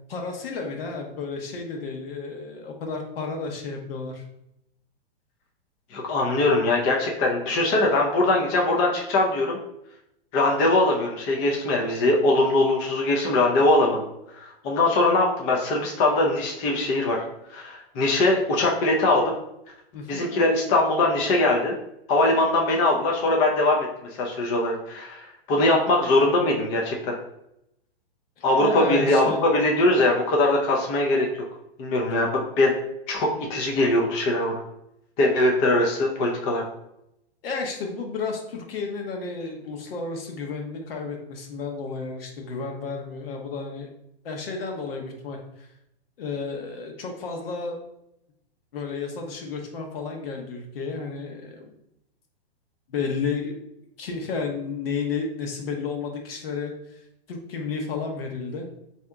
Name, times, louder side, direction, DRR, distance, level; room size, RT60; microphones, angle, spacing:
voice 1, 0.1-4.2 19.9-20.3 28.4-29.4 37.4-43.9 44.2-45.7 46.2-47.8 48.7-51.7 52.9-53.6 54.0-57.0 57.3-58.6, left 4 dB, 65° left, 2 dB, 1.0 m, -32 dB
voice 2, 5.9-9.6 10.3-14.1 14.4-17.2 17.5-19.3 20.1-21.7 22.1-23.9 24.2-27.1 28.4-31.3 31.8-32.7 33.1-34.5 35.2-36.6, left 2 dB, 20° left, 0 dB, 0.4 m, -21 dB
3.4 x 2.8 x 3.5 m, 0.80 s
hypercardioid pair, 140°, 31 cm